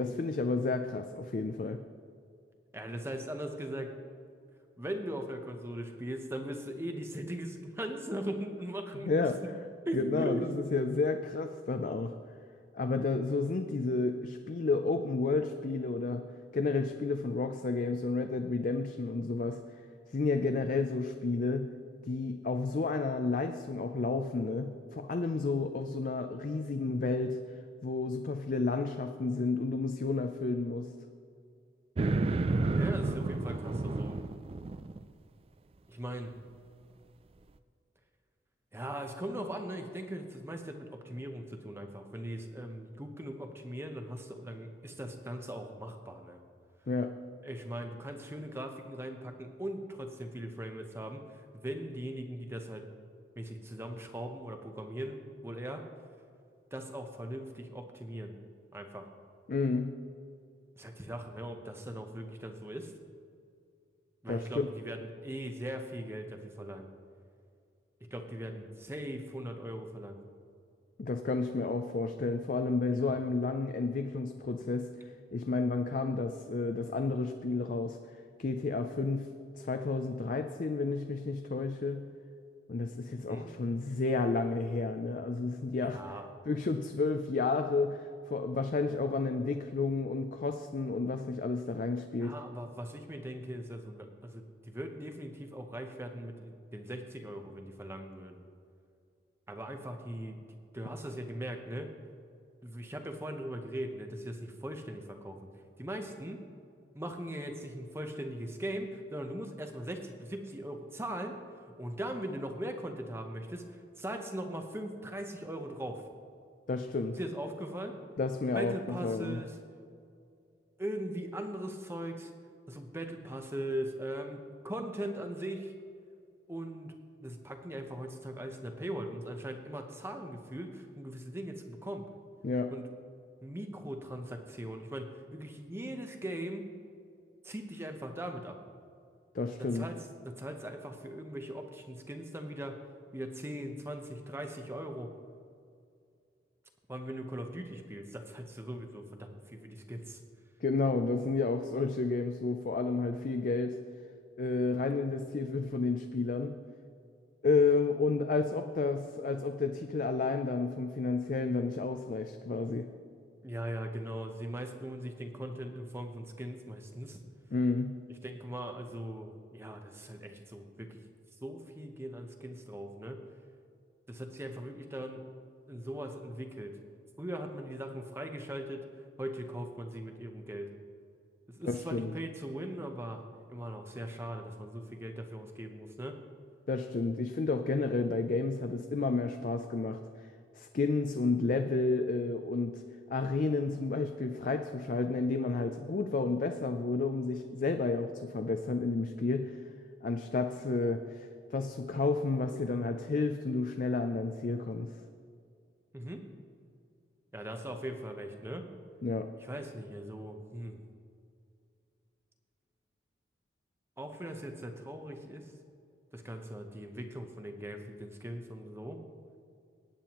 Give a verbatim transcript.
Das finde ich aber sehr krass, auf jeden Fall. Ja, das heißt anders gesagt, wenn du auf der Konsole spielst, dann wirst du eh die Settings ganz nach unten machen müssen. Ja, genau, das ist ja sehr krass dann auch. Aber da, so sind diese Spiele, Open-World-Spiele oder generell Spiele von Rockstar Games und Red Dead Redemption und sowas, sind ja generell so Spiele, die auf so einer Leistung auch laufen, ne? Vor allem so auf so einer riesigen Welt, wo super viele Landschaften sind und du Missionen erfüllen musst. Ja, das ist auf jeden Fall krass. Also, ich meine, ja, es kommt darauf an, ne? Ich denke, das meiste hat mit Optimierung zu tun einfach. Wenn die es ähm, gut genug optimieren, dann hast du, dann ist das Ganze auch machbar, ne? Ja. Ich meine, du kannst schöne Grafiken reinpacken und trotzdem viele Framerates haben, wenn diejenigen, die das halt mäßig zusammenschrauben oder programmieren, wohl eher, das auch vernünftig optimieren. Einfach. Mhm. Das ist halt die Sache, ne? Ob das dann auch wirklich dann so ist. Weil das ich glaube, die werden eh sehr viel Geld dafür verlangen. Ich glaube, die werden safe hundert Euro verlangen. Das kann ich mir auch vorstellen, vor allem bei so einem langen Entwicklungsprozess. Ich meine, wann kam das, äh, das andere Spiel raus? G T A fünf zweitausenddreizehn, wenn ich mich nicht täusche. Und das ist jetzt auch schon sehr lange her. Ne? Also es sind ja, ja wirklich schon zwölf Jahre, wahrscheinlich auch an Entwicklung und Kosten und was nicht alles da reinspielt. Ja, aber was ich mir denke, ist, also, also die würden definitiv auch reich werden mit den sechzig Euro, wenn die verlangen würden. Aber einfach die, die du hast das ja gemerkt, ne? Ich habe ja vorhin darüber geredet, ne, dass sie das nicht vollständig verkaufen. Die meisten machen ja jetzt nicht ein vollständiges Game, sondern du musst erstmal sechzig bis siebzig Euro zahlen und dann, wenn du noch mehr Content haben möchtest, zahlst du nochmal fünf, dreißig Euro drauf. Das stimmt. Ist dir das aufgefallen? Das ist mir Battle Passes, irgendwie anderes Zeugs, also Battle Passes, ähm, Content an sich und das packen die einfach heutzutage alles in der Paywall und uns anscheinend immer Zahlen gefühlt, um gewisse Dinge zu bekommen. Ja. Und Mikrotransaktionen. Ich meine, wirklich jedes Game zieht dich einfach damit ab. Das stimmt. Da zahlst, da zahlst du einfach für irgendwelche optischen Skins dann wieder, wieder zehn, zwanzig, dreißig Euro. Vor allem, wenn du Call of Duty spielst, da zahlst du sowieso verdammt viel für die Skins. Genau, das sind ja auch solche Games, wo vor allem halt viel Geld äh, rein investiert wird von den Spielern. Äh, und als ob das, als ob der Titel allein dann vom Finanziellen dann nicht ausreicht, quasi. Ja, ja, genau. Die meisten holen sich den Content in Form von Skins meistens. Mhm. Ich denke mal, also, ja, das ist halt echt so, wirklich so viel gehen an Skins drauf, ne? Das hat sich einfach wirklich dann in sowas entwickelt. Früher hat man die Sachen freigeschaltet, heute kauft man sie mit ihrem Geld. Es ist das zwar stimmt. nicht pay to win, aber immer noch sehr schade, dass man so viel Geld dafür ausgeben muss, ne? Das stimmt. Ich finde auch generell bei Games hat es immer mehr Spaß gemacht, Skins und Level äh, und Arenen zum Beispiel freizuschalten, indem man halt gut war und besser wurde, um sich selber ja auch zu verbessern in dem Spiel, anstatt äh, was zu kaufen, was dir dann halt hilft und du schneller an dein Ziel kommst. Mhm. Ja, da hast du auf jeden Fall recht, ne? Ja. Ich weiß nicht, also, hm. Auch wenn das jetzt sehr traurig ist, das Ganze, die Entwicklung von den Games mit den Skins und so,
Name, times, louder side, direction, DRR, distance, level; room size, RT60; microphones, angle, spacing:
voice 1, 0.0-1.8 9.0-9.4 9.9-12.2 12.7-16.2 16.5-19.6 20.1-21.7 22.1-27.4 27.8-30.9 46.9-47.1 59.5-60.0 64.3-64.7 71.0-74.9 75.3-78.0 78.4-82.1 82.7-86.0 86.5-92.3 116.7-117.2 118.2-119.4 132.4-132.7 139.3-139.9 150.6-153.8 154.4-156.6 157.4-162.9 167.5-168.0 181.6-182.1 186.7-190.0 190.5-192.8 193.1-199.6 200.0-204.9 209.0-209.3, left 3 dB, 45° left, 7 dB, 0.4 m, -31 dB
voice 2, 2.7-3.9 4.8-9.3 9.8-10.5 32.7-34.2 35.9-36.3 38.7-46.4 47.4-52.8 53.4-55.8 56.7-58.3 58.7-59.1 60.8-62.9 64.2-66.9 68.1-70.2 72.9-73.1 83.2-83.5 85.8-86.3 92.2-98.4 99.5-101.9 102.6-105.4 105.8-106.4 106.9-111.4 111.8-116.0 117.2-118.0 118.5-119.6 120.8-122.3 122.7-125.7 126.5-126.9 127.2-132.0 132.7-132.9 133.4-135.1 135.3-136.6 137.4-138.6 139.6-140.0 140.2-142.8 143.1-145.1 146.9-150.2 163.4-167.2 168.2-171.0 171.4-173.2 174.1-175.2 175.7-176.7 177.2-178.8 179.2-180.7 181.6-183.2 183.5-186.1 205.9-206.2 207.3-208.7 209.4-210.8 214.0-215.5 216.1-219.0, right 1 dB, 15° right, 5 dB, 0.8 m, -40 dB
sound 1, 32.0-35.0, right 3 dB, 30° right, 0.3 m, -31 dB
18.0 x 8.7 x 3.0 m, 2.3 s
head